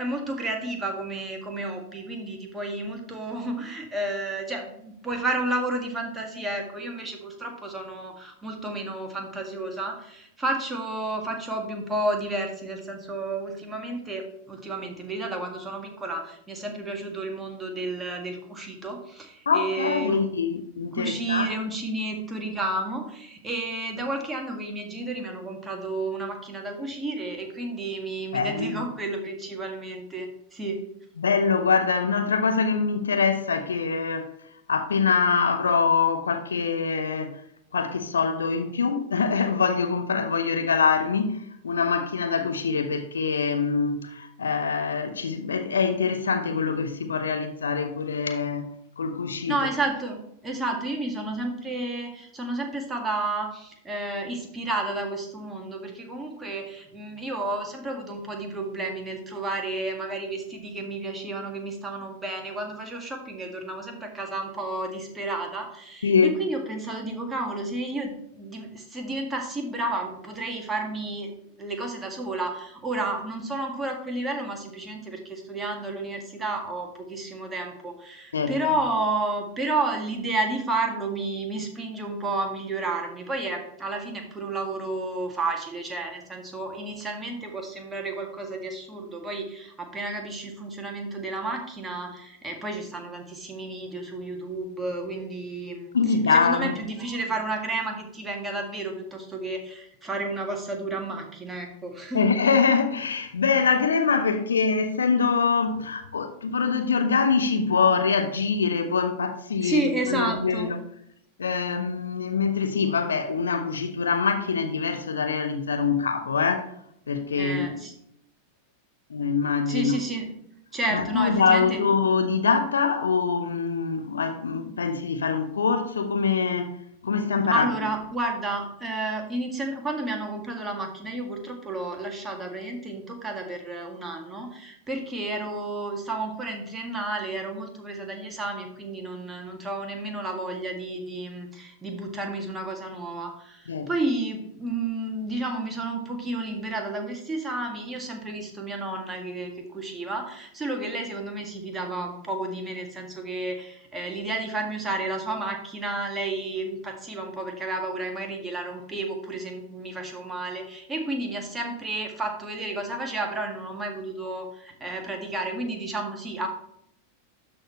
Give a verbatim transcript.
È molto creativa come, come hobby, quindi ti puoi molto, eh, cioè, puoi fare un lavoro di fantasia, ecco. Io invece purtroppo sono molto meno fantasiosa. Faccio, faccio hobby un po' diversi, nel senso ultimamente, ultimamente in verità da quando sono piccola mi è sempre piaciuto il mondo del, del cucito, Ok, e cucire, interessante. uncinetto, ricamo, e da qualche anno che i miei genitori mi hanno comprato una macchina da cucire e quindi mi, mi dedico a Bello. quello principalmente, sì. Bello, guarda, un'altra cosa che mi interessa è che appena avrò qualche, qualche soldo in più, voglio comprare, voglio regalarmi una macchina da cucire perché mh, eh, ci- è è interessante quello che si può realizzare pure col No, cucito. esatto, esatto, io mi sono sempre, sono sempre stata eh, ispirata da questo mondo perché comunque mh, io ho sempre avuto un po' di problemi nel trovare magari vestiti che mi piacevano, che mi stavano bene. Quando facevo shopping tornavo sempre a casa un po' disperata e quindi Sì. ho pensato, dico, cavolo, se io di- se diventassi brava potrei farmi le cose da sola. Ora non sono ancora a quel livello, ma semplicemente perché studiando all'università ho pochissimo tempo. Certo. Però, però l'idea di farlo mi, mi spinge un po' a migliorarmi. Poi è- alla fine è pure un lavoro facile, cioè nel senso inizialmente può sembrare qualcosa di assurdo, poi appena capisci il funzionamento della macchina, eh, poi ci stanno tantissimi video su YouTube, quindi Quindi sì, secondo me è da, più difficile fare una crema che ti venga davvero piuttosto che fare una passatura a macchina, ecco. beh, la crema perché essendo o- prodotti organici può reagire, può impazzire Sì, su quello, quello. esatto. Ehm, mentre sì, vabbè, una cucitura a macchina è diverso da realizzare un capo, eh? Perché Eh, sì. eh, Sì, sì, immagino. sì, Ma certo, no, tu da effettivamente. autodidatta o mm, hai- mm, pensi di fare un corso? Come, come stai imparando? Allora, guarda, eh, inizial- quando mi hanno comprato la macchina, io purtroppo l'ho lasciata praticamente intoccata per un anno perché ero, stavo ancora in triennale, ero molto presa dagli esami e quindi non, non trovavo nemmeno la voglia di, di- di buttarmi su una cosa nuova. Certo. Poi, mh, diciamo, mi sono un pochino liberata da questi esami. Io ho sempre visto mia nonna che, che cuciva, solo che lei secondo me si fidava poco di me, nel senso che eh, l'idea di farmi usare la sua macchina, lei impazziva un po' perché aveva paura che magari gliela rompevo oppure se mi facevo male e quindi mi ha sempre fatto vedere cosa faceva, però non ho mai potuto eh, praticare. Quindi diciamo sì, a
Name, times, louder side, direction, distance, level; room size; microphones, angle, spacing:
voice 1, 0.0-20.2 20.9-30.8 49.5-71.3 71.6-102.2 109.6-110.8 117.4-117.9 119.7-120.3 120.7-121.8 127.5-166.5, right 2 dB, 15° right, 1.8 m, -31 dB
voice 2, 19.5-21.5 28.3-28.9 31.2-34.3 34.7-37.4 37.7-48.7 49.0-49.6 66.0-66.3 78.3-78.5 95.9-96.7 102.1-110.8 111.4-116.7 117.1-117.7 119.1-120.0 120.9-126.8 127.0-127.7 143.7-143.9, left 5 dB, 70° left, 0.7 m, -24 dB
12.5 x 4.4 x 3.1 m
figure-of-eight pair, 90°, 0 cm